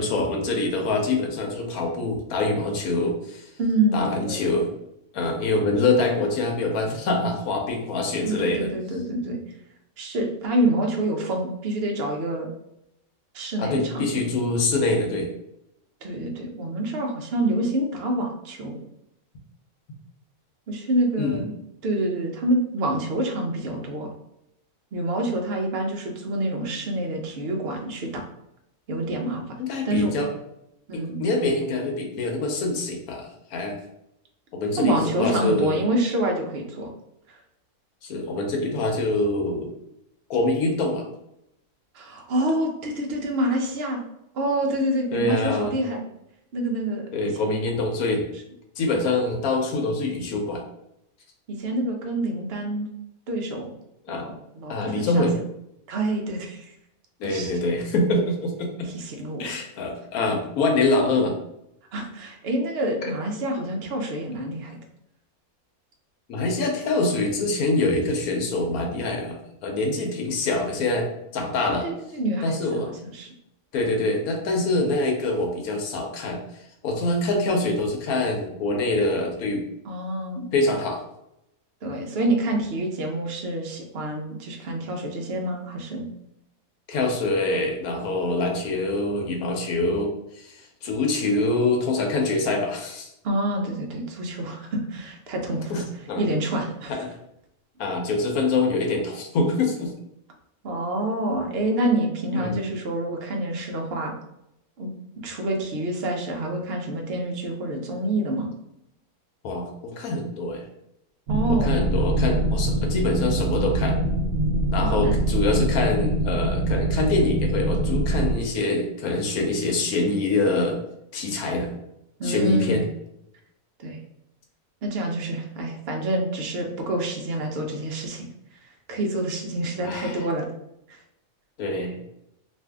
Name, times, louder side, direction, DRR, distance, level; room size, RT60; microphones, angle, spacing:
voice 1, 0.0-3.5 3.9-4.7 5.1-8.7 13.6-15.3 21.2-21.4 29.6-30.3 30.9-33.8 34.5-35.8 38.0-39.7 40.3-41.0 45.1-45.7 47.1-48.3 48.8-50.6 54.1-54.2 54.7-55.3 57.2-58.9 59.4-61.3 66.3-71.1 71.3-71.9 72.4-72.9 73.7-76.4 76.8-79.7 80.5-81.0 86.9-93.1 95.7-95.8 96.1-96.2 96.9-97.1 97.8-99.9 102.3-102.6 109.4-110.6 111.5-114.0 114.7-120.8 121.1-121.7 122.2-122.8 129.8-130.2 131.6-131.9, left 2 dB, 85° left, 2 dB, 1.1 m, -25 dB
voice 2, 3.6-4.4 8.2-9.4 10.0-12.5 13.3-14.2 16.0-18.8 20.7-21.5 21.8-24.1 24.9-28.2 28.9-29.6 29.8-30.1 30.9-31.2 34.8-36.9 37.3-37.4 41.9-44.0 44.3-46.0 46.5-47.0 47.4-47.6 51.5-52.9 53.3-53.7 54.1-55.3 55.9-56.7 57.2-57.5 58.8-59.5 61.9-64.8 72.1-73.3 79.8-80.5 81.8-86.1 93.2-95.8 96.2-97.0 100.6-104.1 104.8-104.9 105.2-108.5 111.3-111.8 114.8-115.1 115.5-115.7 122.2-122.8 123.8-124.0 124.8-128.3 128.9-130.5 130.9-131.0, right 1 dB, 55° right, 2 dB, 0.8 m, -27 dB
sound 1, 111.3-118.3, right 1 dB, 80° right, 1.1 m, -24 dB
2.6 x 2.6 x 3.4 m, 0.80 s
omnidirectional pair, 1.5 m